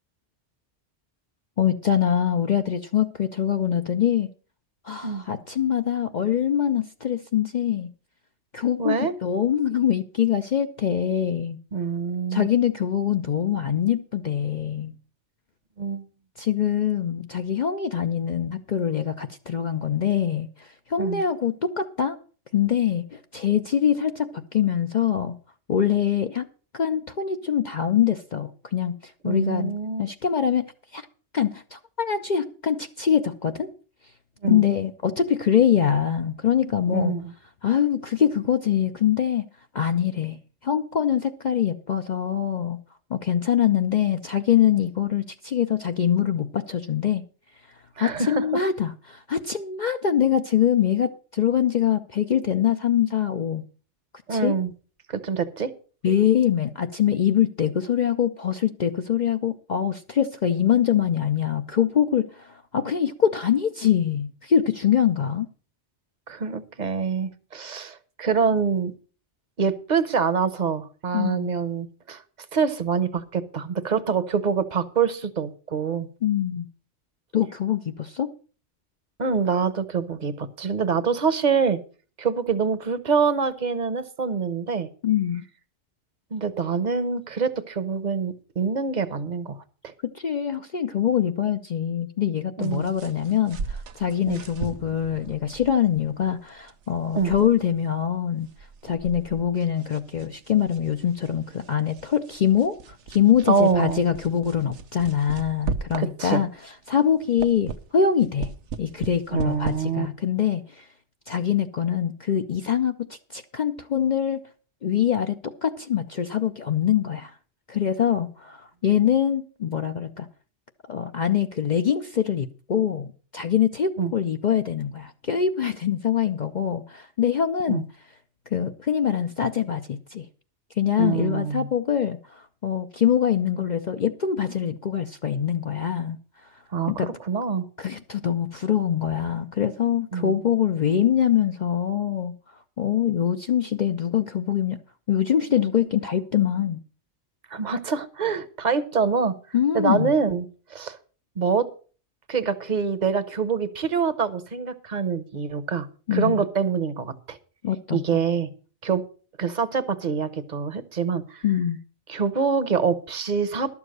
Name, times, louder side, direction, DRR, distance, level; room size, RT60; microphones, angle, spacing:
voice 1, 1.6-4.3 4.8-7.9 8.5-11.6 12.3-14.9 16.4-22.2 22.5-25.4 25.7-26.5 26.7-29.7 30.0-30.7 30.9-31.1 31.3-33.7 34.5-37.2 37.6-39.5 39.7-42.8 43.1-47.2 48.0-53.6 54.3-54.5 56.0-65.5 71.1-71.5 76.2-76.7 77.3-78.3 85.0-85.4 90.0-98.5 98.8-108.5 108.8-110.9 111.3-114.4 114.8-117.3 117.7-120.3 120.9-127.8 128.5-130.3 130.8-136.2 136.9-137.1 137.8-142.4 142.8-144.8 145.1-146.8 149.5-150.2 156.1-156.4 157.6-158.0 161.4-161.8, left 9 dB, 50° left, 6 dB, 0.6 m, -24 dB
voice 2, 8.8-9.1 11.7-12.5 15.8-16.1 21.0-21.2 29.2-30.0 34.4-34.6 36.9-37.3 48.0-48.5 54.3-54.7 55.1-55.7 66.3-68.9 69.6-72.2 72.5-76.1 79.2-81.8 82.2-84.9 86.3-89.6 92.6-92.9 94.3-94.4 97.1-97.3 103.5-104.0 106.0-106.4 109.3-110.1 124.0-124.1 127.7-127.8 131.0-131.7 136.7-137.6 140.1-140.4 147.5-149.4 149.7-151.0 151.4-151.7 152.3-157.4 157.9-158.5 158.8-159.0 159.4-161.4 162.1-163.7, right 6 dB, 45° right, 12 dB, 0.9 m, -25 dB
sound 1, 92.6-106.6 107.0-109.8, right 5 dB, 85° right, 1.1 m, -38 dB
12.0 x 7.2 x 6.4 m, 0.39 s
omnidirectional pair, 1.2 m